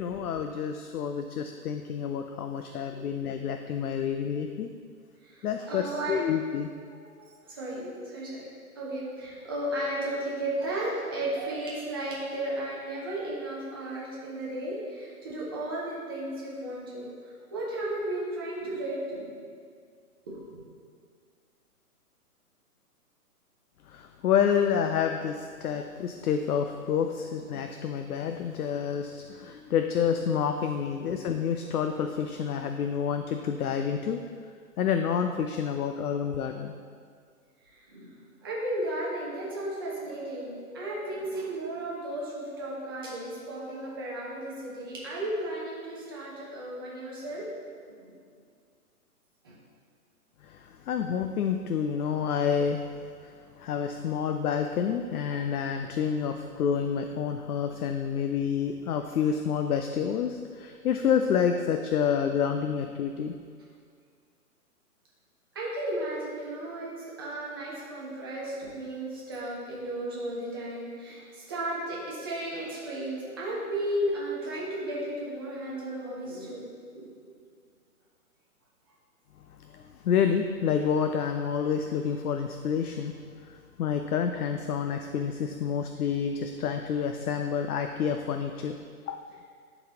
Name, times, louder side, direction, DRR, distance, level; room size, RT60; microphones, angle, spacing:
voice 1, 0.0-4.7 5.4-6.7 23.9-34.2 34.8-36.7 50.4-52.8 53.2-63.4 79.7-83.1 83.5-88.8 89.1-89.2, left 7 dB, 75° left, 6 dB, 0.5 m, -28 dB
voice 2, 5.2-6.2 7.1-8.4 8.8-17.1 17.5-19.3 20.3-20.4 30.9-31.1 36.4-36.5 37.9-38.1 38.4-47.5 48.0-48.1 49.4-49.5 65.5-66.9 67.2-76.6 76.9-77.1, right 1 dB, 15° right, -6 dB, 0.7 m, -34 dB
11.0 x 3.9 x 2.9 m, 2.1 s
hypercardioid pair, 160°, 46 cm